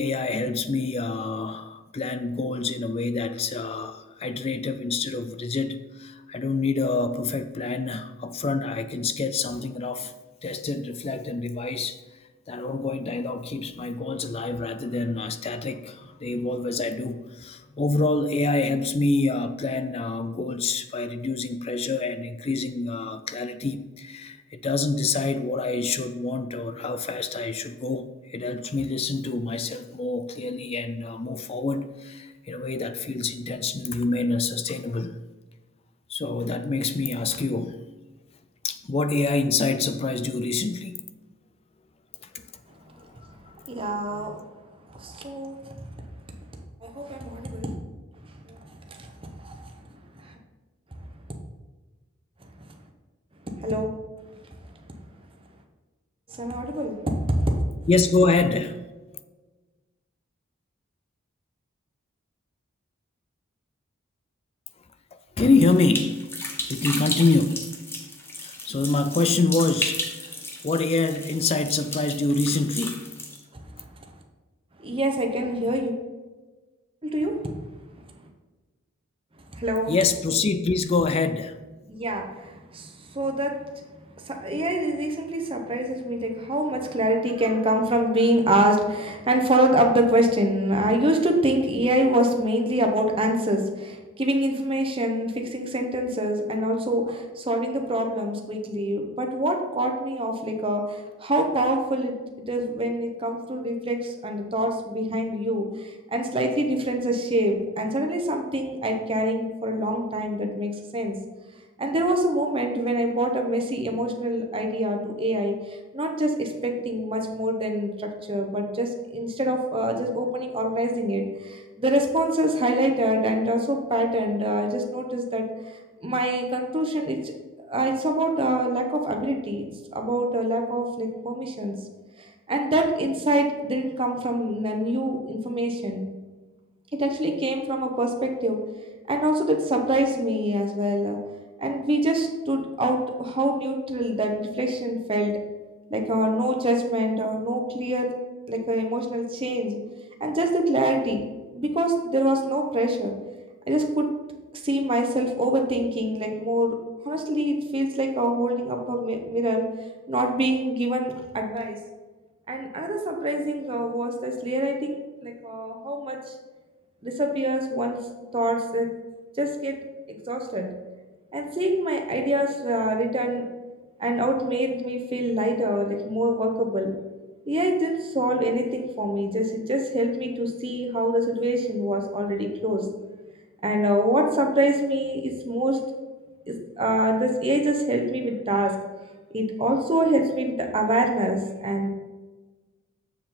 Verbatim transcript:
A I helps me uh, plan goals in a way that's uh, iterative instead of rigid. I don't need a perfect plan upfront. I can sketch something rough, test it, reflect, and revise. That ongoing dialogue keeps my goals alive rather than uh, static. They evolve as I do. Overall, A I helps me uh, plan uh, goals by reducing pressure and increasing uh, clarity. It doesn't decide what I should want or how fast I should go. It helps me listen to myself more clearly and uh, move forward in a way that feels intentional, humane, and sustainable. So that makes me ask you, what A I insight surprised you recently? Yeah, so I hope I'm audible. Hello, is I'm audible? Yes, go ahead. Can you hear me? You can continue. So my question was, what A I insight surprised you recently? Yes, I can hear you. To you? Hello. Yes, proceed. Please go ahead. Yeah. So that su- A I recently surprises me like how much clarity can come from being asked and followed up the question. I used to think A I was mainly about answers, giving information, fixing sentences, and also solving the problems quickly. But what caught me off like uh, how powerful it, it is when it comes to reflex and the thoughts behind you and slightly different the shape and suddenly something I'd carrying for a long time that makes sense. And there was a moment when I brought a messy emotional idea to A I, not just expecting much more than structure, but just instead of uh, just opening, organizing it, the responses highlighted and also patterned. Uh, I just noticed that my conclusion it's uh, it's about uh, lack of ability. It's about a lack of like permissions, and that insight didn't come from n- new information. It actually came from a perspective and also that surprised me as well. And we just stood out how neutral that reflection felt, like uh, no judgment or no clear like uh, emotional change, and just the clarity because there was no pressure. I just could see myself overthinking like more honestly. It feels like a holding up a mi- mirror, not being given advice. And another surprising uh, was this writing, like uh, how much disappears once thoughts uh, just get exhausted. And seeing my ideas uh, written and out made me feel lighter, like more workable. Yeah, it didn't solve anything for me. Just it just helped me to see how the situation was already closed. And uh, what surprised me is most is uh, this A I just helped me with task. It also helps me with the awareness and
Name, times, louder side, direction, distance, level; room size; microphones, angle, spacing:
voice 1, 0.0-10.1 10.4-12.0 12.5-35.1 36.1-37.8 38.6-41.0 42.2-42.5 43.1-44.4 57.9-58.8 65.1-67.8 68.4-70.3 70.6-73.1 79.9-81.6, left 3 dB, 30° left, 0.3 m, -26 dB
voice 2, 43.7-44.4 45.0-45.6 46.8-47.7 48.9-49.1 49.4-49.5 53.6-53.9 56.3-57.0 74.8-75.9 77.0-77.3 79.5-79.9 81.9-82.9 83.1-83.5 84.3-102.1 102.5-111.2 111.8-115.5 115.9-125.5 126.0-127.3 127.7-129.7 129.9-131.8 132.5-136.1 137.0-138.6 139.1-141.2 141.6-145.3 145.9-148.1 148.5-149.8 150.2-151.2 151.5-153.1 153.7-154.1 154.6-156.8 157.0-159.6 160.1-161.8 162.5-166.2 167.0-168.0 168.3-168.9 169.4-169.8 170.1-170.7 171.3-173.5 174.0-176.9 177.5-182.9 183.6-185.8 186.5-188.8 189.3-191.9, right 1 dB, 25° right, 0.9 m, -25 dB
sound 1, 65.6-73.4, left 2 dB, 10° left, 0.8 m, -34 dB
7.3 x 7.1 x 3.8 m
head